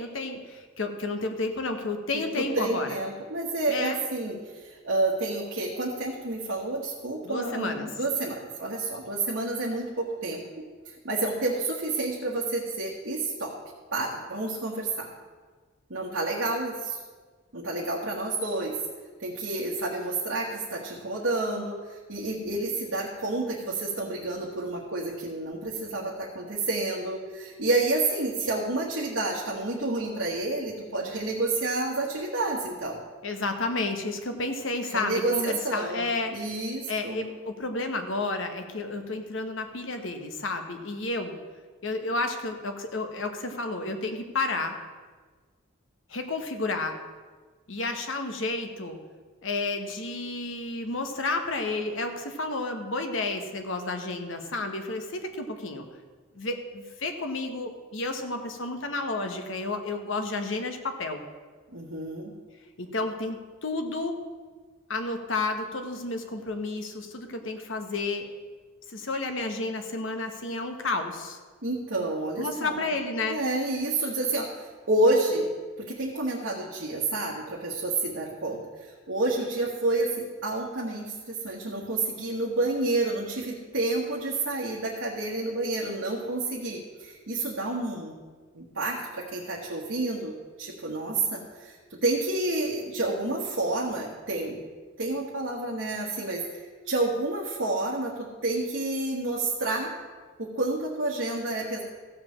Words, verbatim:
Eu tenho, que eu, que eu não tenho tempo não, que eu tenho tempo tem agora. Tempo. Mas é, é. assim, uh, tem o quê? Quanto tempo tu me falou? Desculpa. Duas semanas. Duas semanas, olha só, duas semanas é muito pouco tempo. Mas é o tempo suficiente para você dizer, stop, para, vamos conversar. Não tá legal isso, não tá legal para nós dois. Tem que, sabe, mostrar que está te incomodando e, e ele se dar conta que vocês estão brigando por uma coisa que não precisava estar acontecendo. E aí, assim, se alguma atividade está muito ruim para ele, tu pode renegociar as atividades, então. Exatamente, isso que eu pensei, sabe? Conversar. É, isso. É, o problema agora é que eu tô entrando na pilha dele, sabe? E eu, eu, eu acho que eu, eu, é o que você falou, eu tenho que parar, reconfigurar e achar um jeito é, de mostrar pra ele, é o que você falou, é boa ideia esse negócio da agenda, sabe? Eu falei, senta aqui um pouquinho, vê, vê comigo, e eu sou uma pessoa muito analógica, eu, eu gosto de agenda de papel. Uhum. Então tem tudo anotado, todos os meus compromissos, tudo que eu tenho que fazer. Se você olhar minha agenda, a semana assim é um caos. Então, olha, vou mostrar assim, pra ele, né? É isso, dizer assim, ó, hoje... Porque tem que comentar do dia, sabe? Para a pessoa se dar conta. Hoje o dia foi assim, altamente estressante. Eu não consegui ir no banheiro, não tive tempo de sair da cadeira e ir no banheiro, não consegui. Isso dá um impacto para quem está te ouvindo, tipo, nossa, tu tem que, de alguma forma, tem, tem uma palavra, né, assim, mas de alguma forma tu tem que mostrar o quanto a tua agenda é pesada.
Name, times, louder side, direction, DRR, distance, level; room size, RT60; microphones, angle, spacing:
voice 1, 0.0-2.9 3.7-4.0 7.2-7.9 33.2-36.3 36.9-41.4 41.8-44.7 46.1-47.0 47.7-49.0 49.4-55.9 56.3-61.2 62.8-64.2 64.9-68.3 68.9-71.4 72.4-73.4, left 3 dB, 70° left, 6 dB, 1.2 m, -31 dB
voice 2, 2.1-10.4 10.8-13.5 13.9-15.1 15.9-17.0 17.5-18.7 19.2-33.0 34.9-36.0 36.3-37.2 61.7-62.3 71.6-72.8 73.2-75.5 75.8-88.1 88.5-90.3 90.6-94.6 95.0-99.9 100.4-101.8, right 2 dB, 65° right, -3 dB, 1.5 m, -29 dB
15.0 x 5.1 x 7.3 m, 1.4 s
head